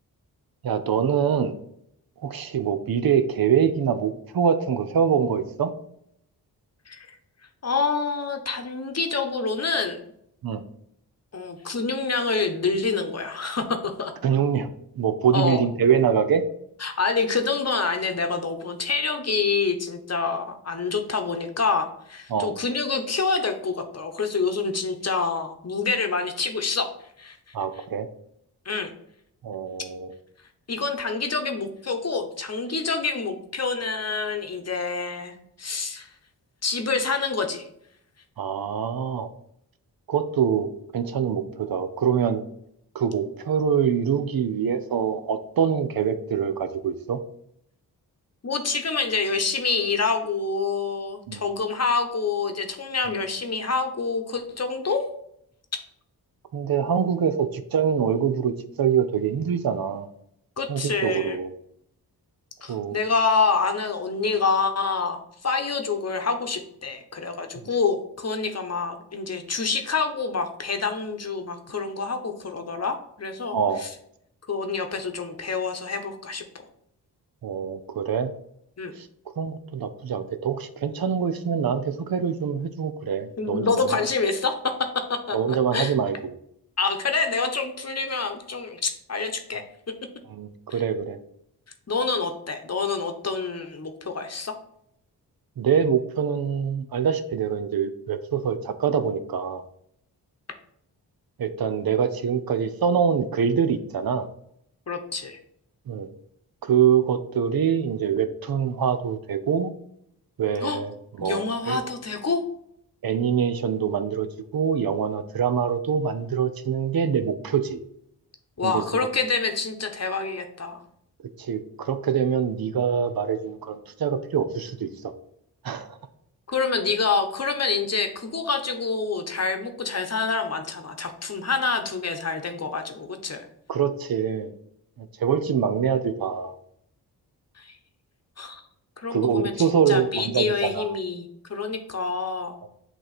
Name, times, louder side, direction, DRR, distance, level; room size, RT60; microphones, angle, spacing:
voice 1, 0.6-1.5 2.2-5.7 10.4-10.6 14.2-14.7 15.0-16.4 22.3-22.5 27.5-28.1 29.4-30.2 38.4-39.3 40.1-42.4 42.9-47.2 51.3-51.4 56.5-60.1 60.7-61.5 62.7-63.0 73.5-73.8 77.4-78.3 79.0-79.1 79.4-84.0 85.3-86.4 90.3-91.2 95.6-99.6 101.4-104.3 105.9-106.1 106.6-109.7 110.4-111.8 113.0-114.3 114.5-117.8 118.6-118.8 121.4-125.1 125.6-126.0 133.7-134.5 135.0-136.5 139.1-141.0 142.6-142.7, right 7 dB, 60° right, 10 dB, 0.6 m, -24 dB
voice 2, 7.6-10.0 11.3-14.1 15.3-15.6 16.8-26.9 27.2-27.4 28.7-28.9 30.7-36.1 36.6-37.7 48.4-55.1 60.6-61.4 62.6-73.9 74.5-76.4 78.8-78.9 83.4-85.4 85.7-85.9 86.8-89.6 91.9-94.5 104.9-105.4 110.6-110.8 111.2-112.4 118.6-120.8 126.5-133.5 137.6-137.7 138.4-138.6 139.0-142.6, left 4 dB, 40° left, 5 dB, 0.9 m, -27 dB
7.9 x 3.0 x 4.1 m, 0.72 s
cardioid pair, 65°, 41 cm